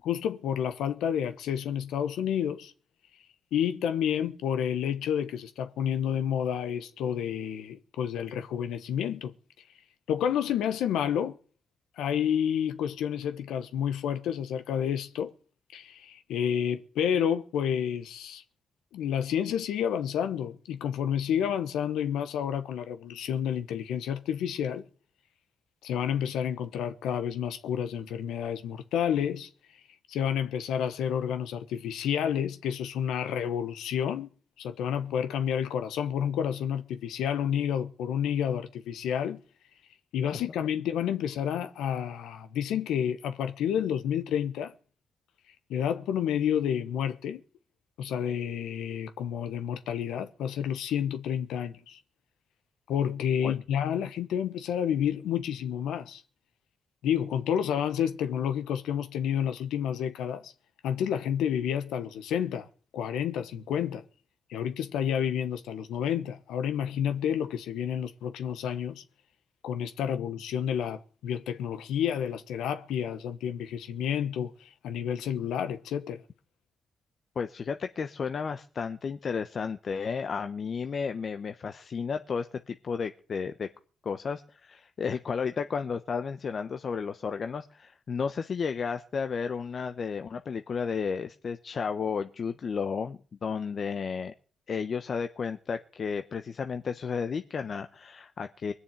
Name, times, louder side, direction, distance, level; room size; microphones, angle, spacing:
voice 1, 0.0-2.7 3.5-9.3 10.1-11.4 12.0-15.3 15.7-18.4 18.9-24.8 25.8-29.5 30.1-34.3 34.6-39.4 40.1-44.7 45.7-47.4 48.0-52.0 52.9-56.2 57.0-60.5 60.8-62.7 62.9-64.0 64.5-69.0 69.6-76.2, left 9 dB, 85° left, 1.1 m, -30 dB
voice 2, 77.4-83.7 84.0-94.3 94.7-98.7, left 6 dB, 55° left, 0.9 m, -33 dB
20.5 x 7.0 x 9.1 m
supercardioid pair, 55°, 0 cm